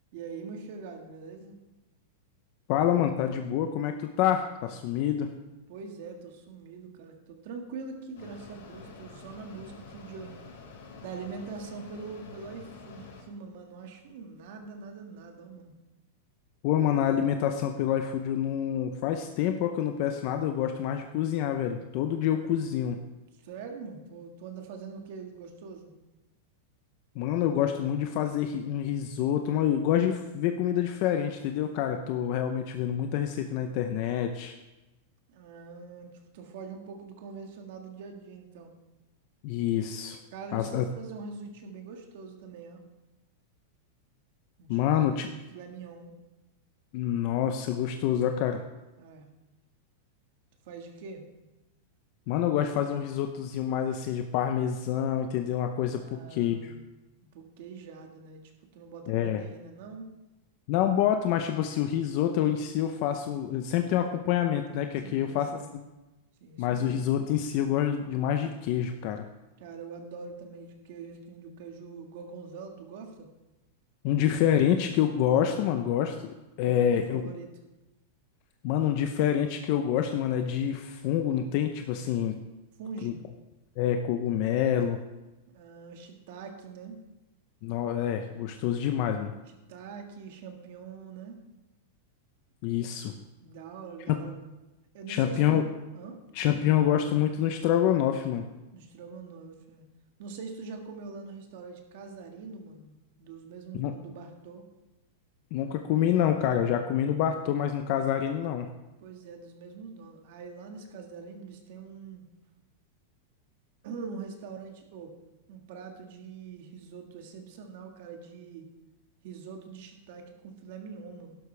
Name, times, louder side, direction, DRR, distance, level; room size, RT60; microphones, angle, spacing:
voice 1, 0.1-1.6 5.7-10.3 11.0-15.7 23.3-25.9 35.3-38.7 40.3-42.8 44.6-45.0 45.5-46.1 49.0-49.3 50.7-51.2 56.0-56.9 57.3-60.1 65.0-65.7 66.4-67.0 69.6-73.3 76.6-77.5 82.8-83.2 85.5-87.0 89.5-91.4 93.4-94.4 94.9-95.6 95.9-96.2 98.7-99.9 100.2-104.6 109.0-112.2 113.8-115.1 115.5-118.7 119.2-121.4, right 5 dB, 55° right, 4 dB, 1.8 m, -43 dB
voice 2, 2.7-5.3 16.6-23.0 27.2-34.5 39.4-40.2 40.5-40.8 44.7-45.3 46.9-48.6 52.3-56.7 59.1-59.4 60.7-65.5 66.6-69.2 74.0-77.2 78.6-82.3 83.0-83.1 83.8-85.0 87.6-89.3 92.6-93.1 94.1-94.2 95.1-95.6 96.3-98.4 103.7-103.9 105.5-108.7, left 10 dB, 45° left, 6 dB, 0.7 m, -27 dB
Mechanisms, 8.1-13.2, left 3 dB, 80° left, 3.6 m, -48 dB
12.0 x 11.5 x 3.4 m, 1.0 s
supercardioid pair, 160°, 0 cm